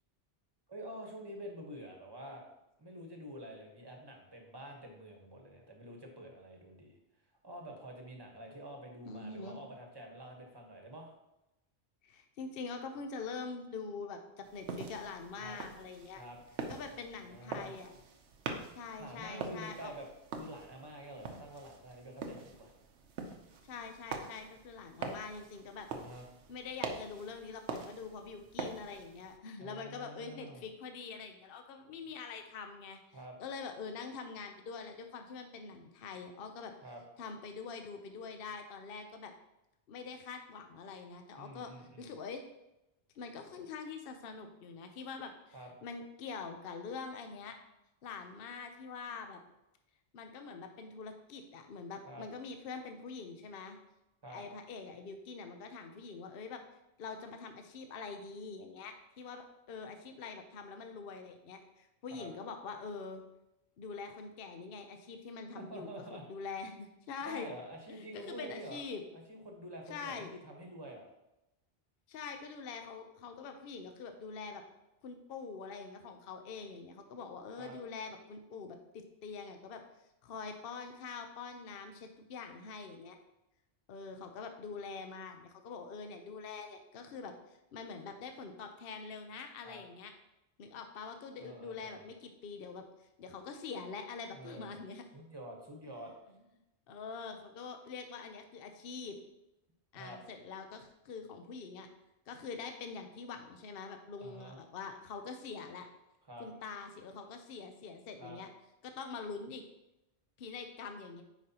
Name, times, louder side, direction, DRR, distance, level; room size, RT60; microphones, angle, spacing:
voice 1, 0.7-2.4 2.8-7.0 7.4-11.1 15.4-15.6 16.1-16.4 16.9-17.8 19.0-20.1 20.4-22.7 25.9-26.2 29.6-30.6 33.1-33.4 36.8-37.0 41.4-42.1 45.5-45.7 52.0-52.3 54.2-54.4 62.1-62.3 65.5-66.2 67.2-68.8 69.3-71.1 77.6-77.8 89.6-89.8 91.4-92.0 94.3-94.8 95.1-96.1 99.9-100.2 104.2-104.6 106.3-106.5 108.2-108.4, right 1 dB, 25° right, 1 dB, 1.1 m, -48 dB
voice 2, 9.1-9.6 12.0-16.2 16.7-17.9 18.8-19.9 23.6-25.9 26.5-36.7 37.2-39.3 39.9-42.4 43.2-45.6 45.8-47.6 48.0-49.4 50.1-53.8 54.3-56.6 57.0-63.2 63.8-67.5 67.9-69.0 69.9-70.3 72.1-74.6 75.0-79.8 80.2-83.2 83.9-90.1 90.6-95.0 96.9-99.2 99.9-101.9 102.3-105.9 106.4-108.5 108.8-109.6 110.4-111.2, left 5 dB, 60° left, 6 dB, 0.8 m, -44 dB
sound 1, 14.4-29.4, right 4 dB, 85° right, 1.0 m, -44 dB
9.2 x 5.1 x 2.8 m, 0.91 s
omnidirectional pair, 1.1 m